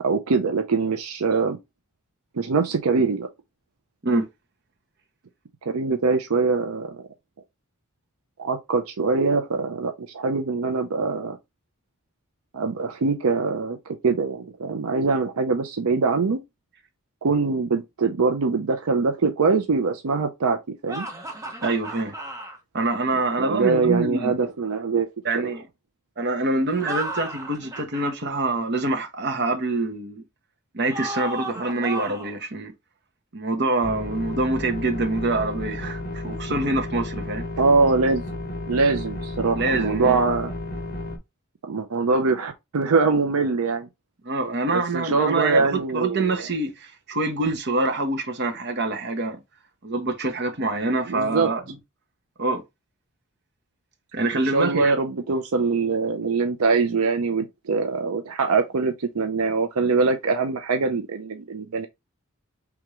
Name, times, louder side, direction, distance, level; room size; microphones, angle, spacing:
voice 1, 0.0-1.6 2.3-3.3 5.7-7.0 8.4-11.4 12.5-13.8 14.0-16.4 17.2-21.1 23.4-25.1 25.4-25.5 37.6-38.2 38.7-40.5 41.6-43.9 44.7-46.5 51.1-51.5 54.5-61.9, right 4 dB, 85° right, 0.6 m, -23 dB
sound 1, 20.9-22.6 26.7-28.1 30.9-32.4, equal, 15° right, 0.9 m, -34 dB
voice 2, 21.6-22.1 22.7-24.5 25.2-25.6 26.2-30.2 30.7-32.7 33.3-37.5 39.5-40.2 44.2-49.4 49.8-51.8 52.4-52.6 54.1-54.9, right 2 dB, 50° right, 1.1 m, -25 dB
sound 2, 33.8-41.2, left 2 dB, 45° left, 0.9 m, -33 dB
4.8 x 3.5 x 3.0 m
head